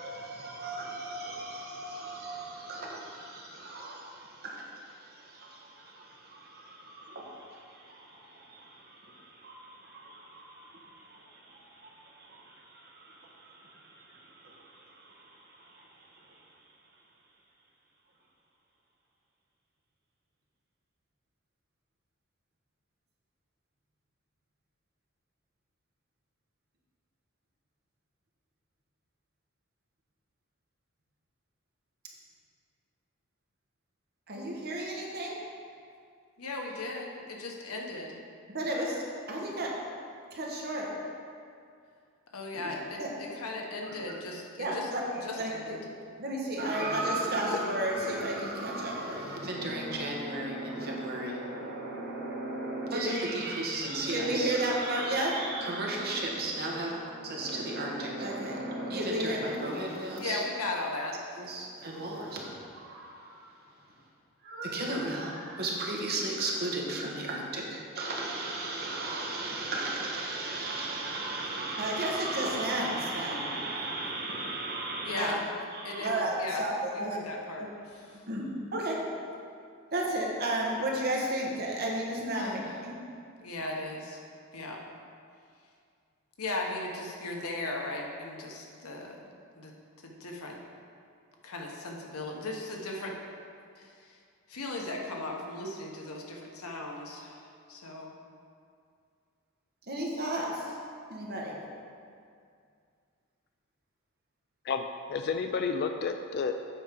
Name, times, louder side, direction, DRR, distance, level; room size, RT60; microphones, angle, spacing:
voice 1, 0.0-16.6 34.3-35.4 38.5-39.7 40.3-40.9 42.6-43.1 43.9-44.0 44.6-45.5 46.2-57.0 57.2-60.4 61.4-63.5 64.4-75.3 75.7-77.2 77.6-79.0 79.9-83.0 99.9-100.8 101.1-101.6, right 1 dB, 45° right, -2 dB, 1.2 m, -34 dB
voice 2, 36.4-38.2 42.3-44.9 45.2-45.8 60.2-61.1 61.9-62.0 75.0-75.4 75.8-76.6 76.9-78.0 82.3-82.7 83.4-84.2 84.5-84.8 86.4-89.2 89.5-89.7 90.0-90.6 91.4-93.1 93.8-94.2 94.5-98.1, left 2 dB, 85° left, 0 dB, 1.1 m, -37 dB
voice 3, 104.6-106.5, left 5 dB, 45° left, 6 dB, 0.3 m, -31 dB
7.9 x 4.6 x 5.2 m, 2.3 s
head